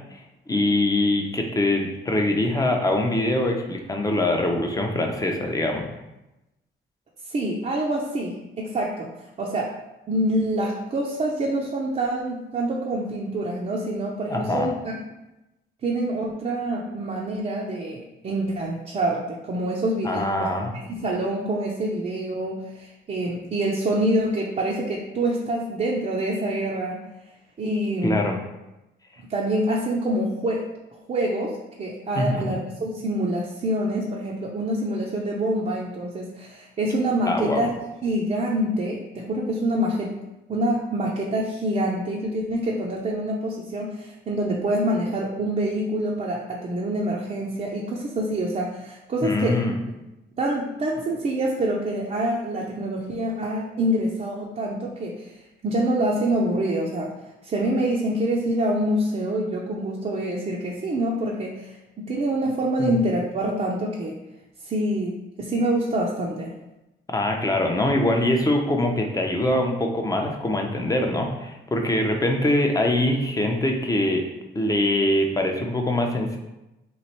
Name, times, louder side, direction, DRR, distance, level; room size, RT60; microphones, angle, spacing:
voice 1, 0.1-5.9 14.3-14.7 20.0-20.7 28.0-28.4 32.2-32.5 37.3-37.6 49.2-49.8 62.8-62.9 67.1-74.3 74.5-76.4, left 1 dB, 15° left, 2 dB, 0.6 m, -23 dB
voice 2, 7.3-9.1 9.4-9.8 10.1-14.9 15.8-20.5 20.8-27.0 27.6-28.3 29.3-30.6 31.1-37.7 38.0-40.1 40.5-49.6 50.3-55.3 55.6-57.1 57.4-64.2 64.6-66.5, right 1 dB, 35° right, -3 dB, 0.5 m, -26 dB
3.1 x 2.5 x 4.2 m, 0.96 s
cardioid pair, 90°, 20 cm